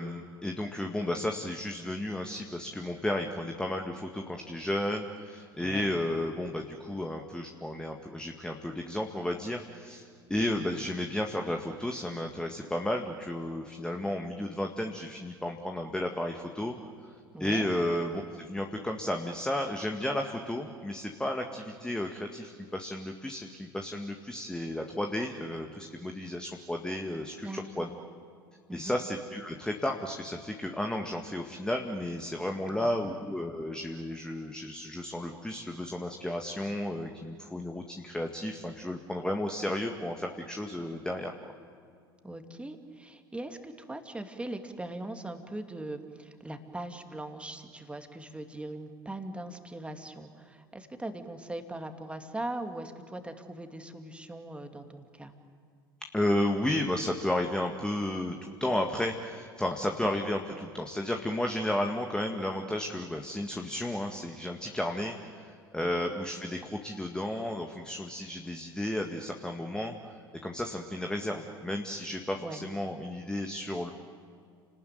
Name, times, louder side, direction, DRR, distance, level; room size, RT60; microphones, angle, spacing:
voice 1, 0.0-16.8 17.4-27.9 28.7-41.3 56.1-73.9, left 1 dB, 5° left, 3 dB, 2.0 m, -33 dB
voice 2, 5.6-5.9 17.3-17.7 27.4-28.0 28.7-29.0 32.8-33.1 42.2-55.3 59.8-60.1 65.8-66.1 72.4-72.6, right 1 dB, 10° right, 6 dB, 2.7 m, -40 dB
30.0 x 19.5 x 9.4 m, 2.2 s
hypercardioid pair, 75°, 12 cm